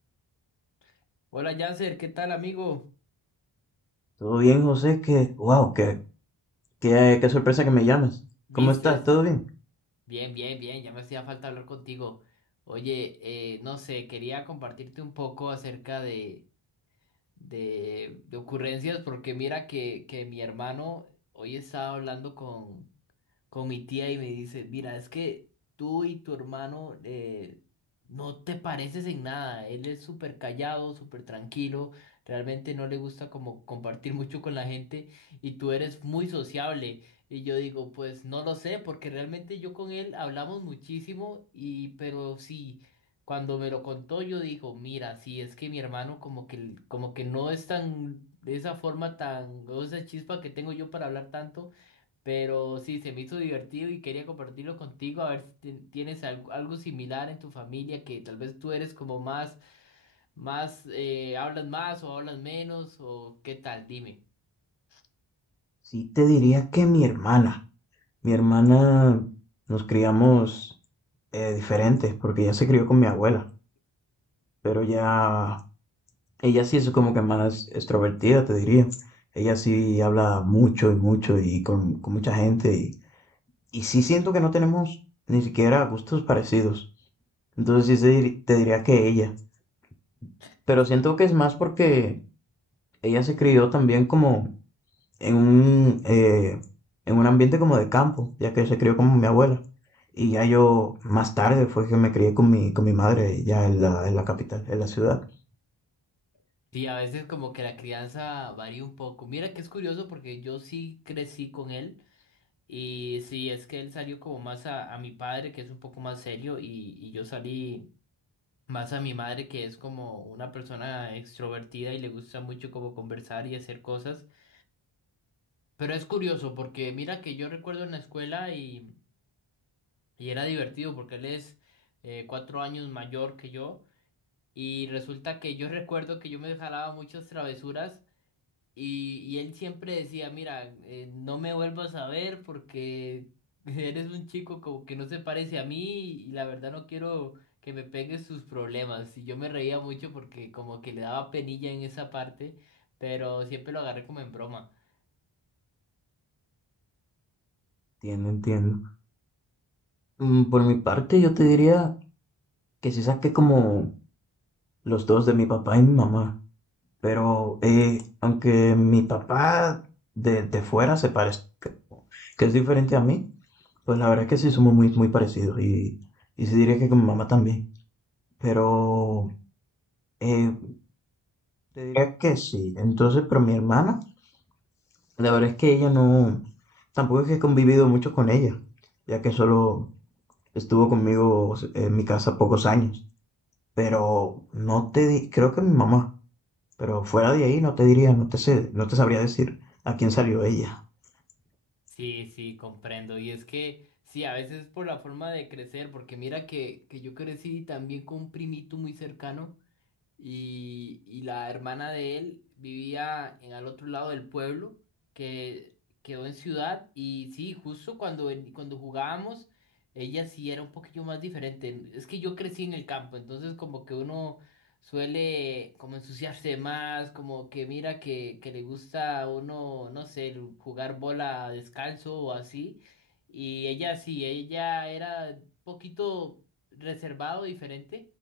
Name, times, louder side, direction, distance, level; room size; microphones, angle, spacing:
voice 1, 1.3-2.8 8.5-9.0 10.1-12.2 12.7-16.4 17.4-21.1 21.3-22.9 23.5-25.4 25.8-27.5 28.1-42.7 43.3-52.0 52.3-60.1 60.4-64.1 64.9-65.0 90.4-90.5 106.7-111.9 112.7-117.9 118.7-124.6 125.8-128.9 130.2-131.5 132.0-133.8 134.6-138.0 138.8-143.3 143.6-147.3 147.7-154.6 202.0-203.8 204.1-209.5 210.2-214.7 215.2-215.7 216.0-219.4 220.0-224.4 224.8-232.9 233.3-236.3 236.7-238.0, left 5 dB, 60° left, 0.7 m, -35 dB
voice 2, 4.2-6.0 6.8-8.1 8.5-9.4 65.9-67.6 68.2-69.2 69.7-70.7 71.3-73.4 74.6-75.6 76.4-78.9 79.4-82.9 83.7-85.0 85.3-86.8 87.6-89.3 90.7-92.1 93.0-94.5 95.2-96.6 97.1-99.6 100.2-105.2 158.0-158.8 160.2-161.9 162.8-163.9 164.9-166.3 167.0-169.8 170.2-171.4 172.1-173.2 173.9-175.9 176.4-177.6 178.4-179.3 180.2-180.5 181.8-183.9 185.2-186.4 187.0-188.5 189.1-189.8 190.6-192.9 193.8-196.1 196.8-199.5 199.9-200.8, left 1 dB, 5° left, 0.3 m, -21 dB
3.5 x 2.4 x 3.8 m
wide cardioid pair, 95°, 49 cm